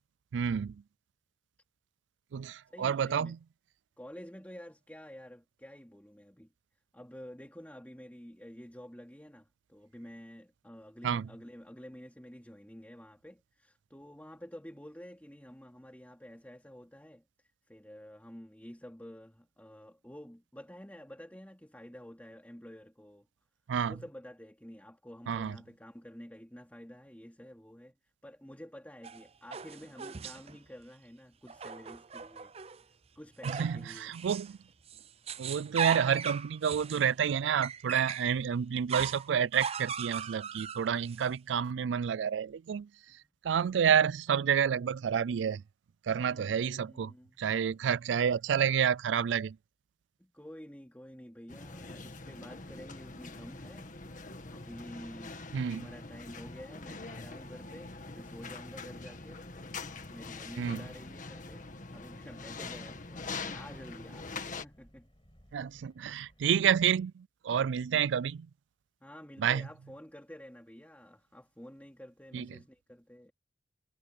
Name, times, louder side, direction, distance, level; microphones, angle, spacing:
voice 1, 0.3-0.8 2.3-3.4 11.0-11.3 23.7-23.9 25.3-25.6 33.5-34.5 35.4-42.9 43.4-45.6 46.1-47.1 47.4-49.6 55.5-55.8 60.6-60.8 65.5-68.5 69.4-69.7 72.3-72.5, right 8 dB, 85° right, 0.4 m, -29 dB
voice 2, 2.7-3.4 4.0-6.5 6.9-23.3 23.8-32.5 33.1-34.1 43.1-43.3 46.3-47.4 50.2-55.4 55.7-59.8 60.1-65.1 66.0-66.3 69.0-73.3, equal, 10° left, 3.0 m, -50 dB
sound 1, 29.0-30.6 31.5-32.8 33.4-34.6 34.9-38.3 38.9-41.2, right 6 dB, 35° right, 0.6 m, -38 dB
sound 2, 51.5-64.6, left 3 dB, 45° left, 1.8 m, -44 dB
Car, 51.9-67.0, equal, 30° left, 6.5 m, -64 dB
head